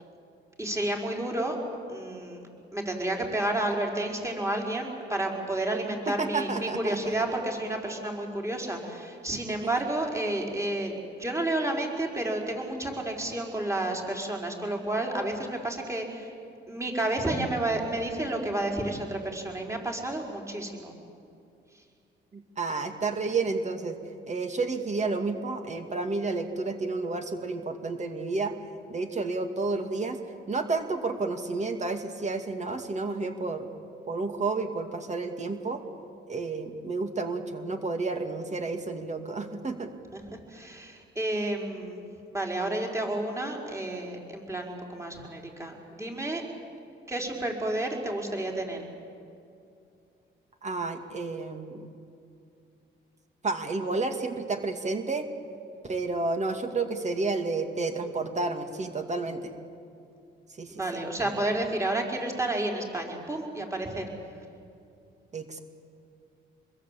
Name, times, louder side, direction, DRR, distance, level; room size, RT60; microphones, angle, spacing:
voice 1, 0.6-1.6 1.9-10.9 11.2-16.3 16.7-20.9 40.1-40.2 40.5-46.4 47.1-48.8 60.7-64.1, right 1 dB, 15° right, 1 dB, 5.3 m, -31 dB
voice 2, 6.1-7.1 9.5-9.9 22.3-24.0 24.3-28.5 28.9-30.2 30.5-33.7 34.1-35.8 36.3-39.9 50.6-51.9 53.4-55.3 55.8-59.5 60.6-61.0 65.3-65.6, right 3 dB, 35° right, 5 dB, 2.4 m, -31 dB
26.0 x 21.5 x 8.6 m, 2.5 s
cardioid pair, 90°, 20 cm